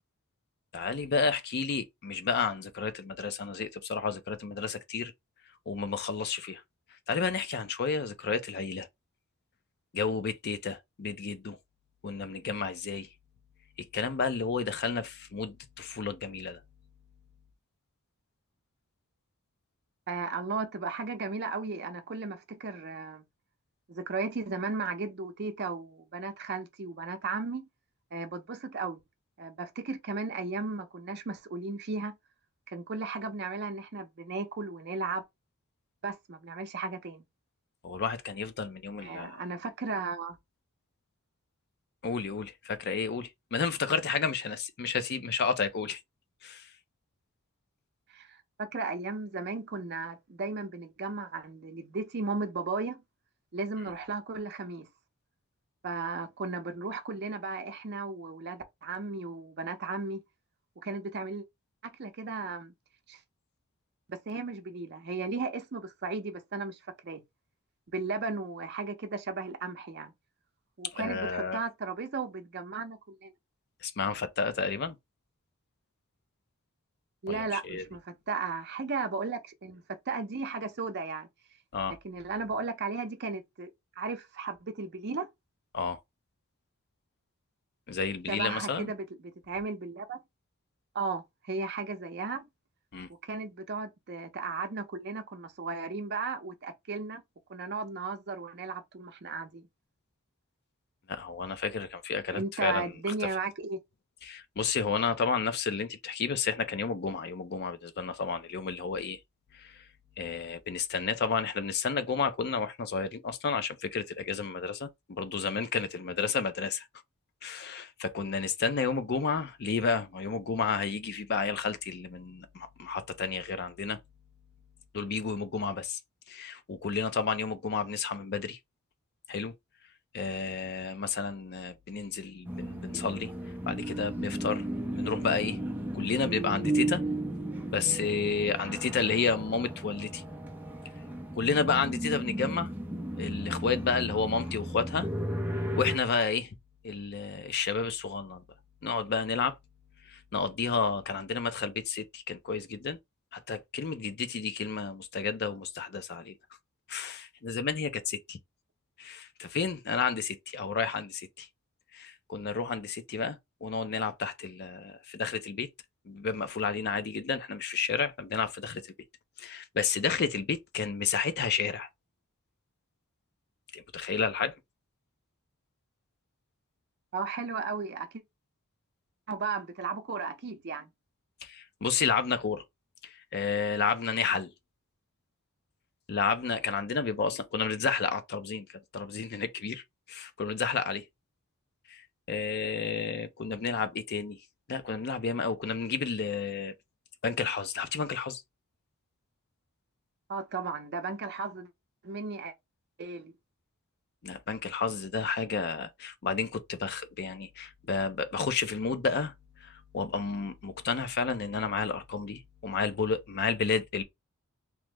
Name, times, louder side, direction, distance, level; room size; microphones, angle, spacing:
voice 1, 0.7-5.1 5.7-6.6 7.1-8.9 9.9-11.6 12.0-13.1 13.9-16.6 37.8-39.4 42.0-46.0 46.4-46.7 70.9-71.6 73.8-75.0 77.3-77.8 81.7-82.0 85.7-86.0 87.9-88.9 92.9-93.1 101.1-102.9 104.2-109.2 109.5-109.8 110.2-116.8 117.4-124.0 124.9-126.0 126.3-128.6 129.3-129.5 130.1-133.3 133.7-134.7 135.0-135.6 135.9-137.0 137.7-140.2 141.4-142.7 143.2-145.1 145.8-146.5 146.8-148.4 148.8-149.5 150.1-153.0 153.3-156.3 156.9-158.4 159.0-161.5 161.9-165.7 166.1-168.8 169.4-171.9 173.7-174.5 181.4-182.6 183.0-184.5 186.1-189.8 190.1-191.0 191.9-192.0 192.3-194.4 194.7-196.7 197.2-198.4 204.2-209.3 209.6-214.0, left 5 dB, 50° left, 0.5 m, -31 dB
voice 2, 20.1-23.2 23.9-27.7 28.1-29.0 29.4-32.1 32.7-35.2 36.0-37.2 39.0-40.4 48.1-53.0 53.5-54.9 55.8-60.2 60.8-61.4 61.8-62.7 63.1-63.2 64.1-67.2 67.9-70.1 70.8-73.3 77.2-81.3 81.9-83.7 84.0-85.3 88.3-89.1 89.5-90.2 90.9-92.5 93.2-97.2 97.5-99.7 102.3-103.8 177.1-178.2 179.3-180.9 200.3-201.7 202.0-202.5 203.0-203.3, right 4 dB, 50° right, 0.6 m, -35 dB
sound 1, 132.4-146.0, right 1 dB, 10° right, 0.5 m, -34 dB
3.0 x 2.0 x 3.3 m
head